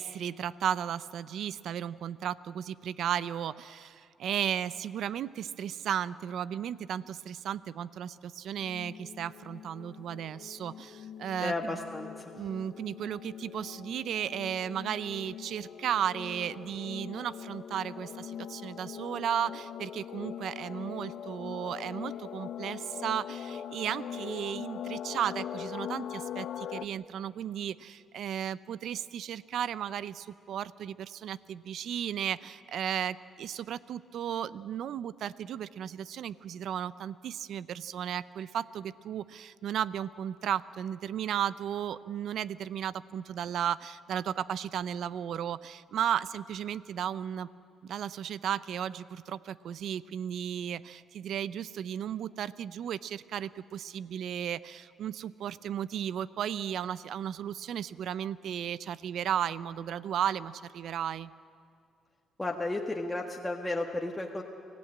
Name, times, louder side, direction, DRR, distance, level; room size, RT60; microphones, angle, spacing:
voice 1, 0.0-11.8 12.3-47.5 47.8-61.3, right 9 dB, 70° right, 17 dB, 0.5 m, -35 dB
sound 1, 8.5-26.9, left 9 dB, 70° left, 0.8 m, -42 dB
voice 2, 11.4-12.1 62.4-64.4, left 2 dB, 10° left, -1 dB, 1.6 m, -33 dB
24.5 x 16.0 x 8.7 m, 2.4 s
cardioid pair, 90°, 0 cm